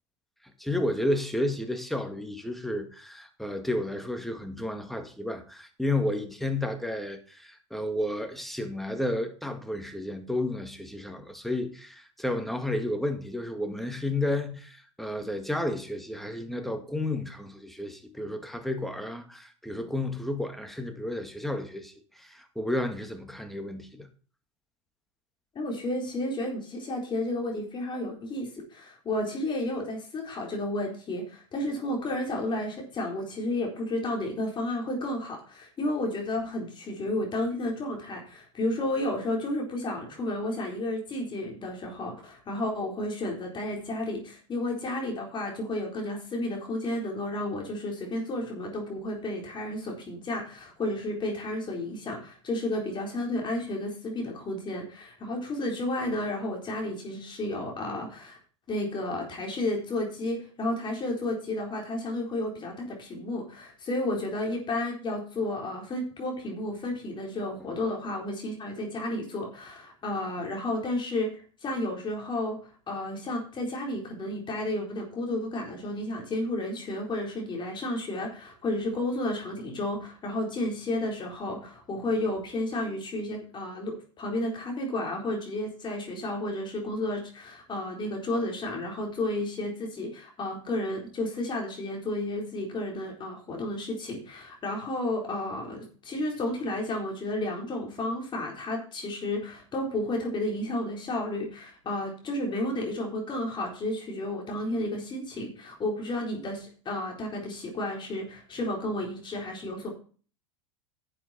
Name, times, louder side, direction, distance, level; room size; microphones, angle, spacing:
voice 1, 0.6-24.1, left 1 dB, ahead, 1.8 m, -32 dB
voice 2, 25.5-58.4 58.7-109.9, left 1 dB, 30° left, 4.2 m, -32 dB
11.0 x 7.8 x 4.4 m
hypercardioid pair, 90°, 16 cm